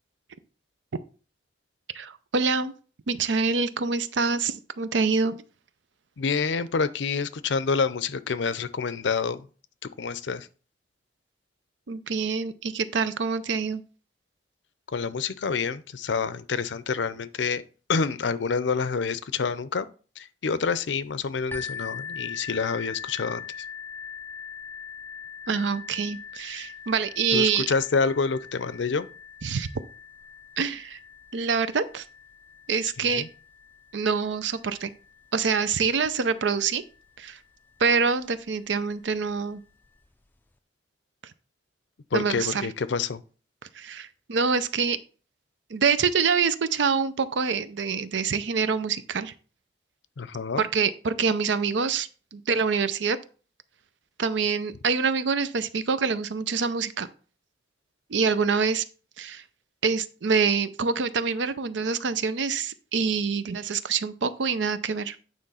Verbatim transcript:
Hola, Michael, ¿cómo estás? ¿Cómo te ha ido? Bien, por aquí escuchando la música que me has recomendado. ¿Tú cómo estás? Bien, ¿y qué tal? ¿Cómo te ha ido? Con la música, bien, estaba interesante realmente. Algunas no las había escuchado nunca y otras sí, más o menos me sonaban y sí las había escuchado antes. Ah, ok. Vale, ¿Tú y escuchaste algo de lo que te mandé yo? la verdad es Ujú. que no soporté. O sea, sí las reproducí, pero definitivamente no, no ¿Por me qué? ¿Por qué? gustaron. ¿Qué pasó? No, es que, de hecho, yo ya había escuchado un poco de, de, de ese género musical, Ajá. porque, porque a mis amigos de la universidad también hay un amigo en específico que le gusta mucho esa música. Y alguna vez es, me, como que me- también me recomendó esas canciones y las escuché un poco y nada que ver.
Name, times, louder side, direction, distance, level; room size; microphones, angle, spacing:
voice 1, 1.9-2.7 3.1-5.4 11.9-13.8 25.5-27.7 29.4-29.7 30.6-31.0 31.3-32.0 32.7-33.2 33.9-34.9 35.3-36.8 37.2-37.4 37.8-39.6 42.1-42.7 43.7-45.0 45.7-49.3 50.6-53.2 54.2-57.1 58.1-58.8 59.2-59.4 59.8-65.2, right 5 dB, 80° right, 0.6 m, -26 dB
voice 2, 6.2-9.5 10.0-10.5 14.9-17.6 17.9-19.9 20.2-23.5 27.3-29.1 33.0-33.3 42.1-43.2 50.2-50.6, left 5 dB, 80° left, 0.5 m, -27 dB
sound 1, 21.5-37.1 37.8-37.9 38.5-38.6, left 6 dB, 10° left, 0.4 m, -42 dB
9.0 x 3.3 x 5.5 m
head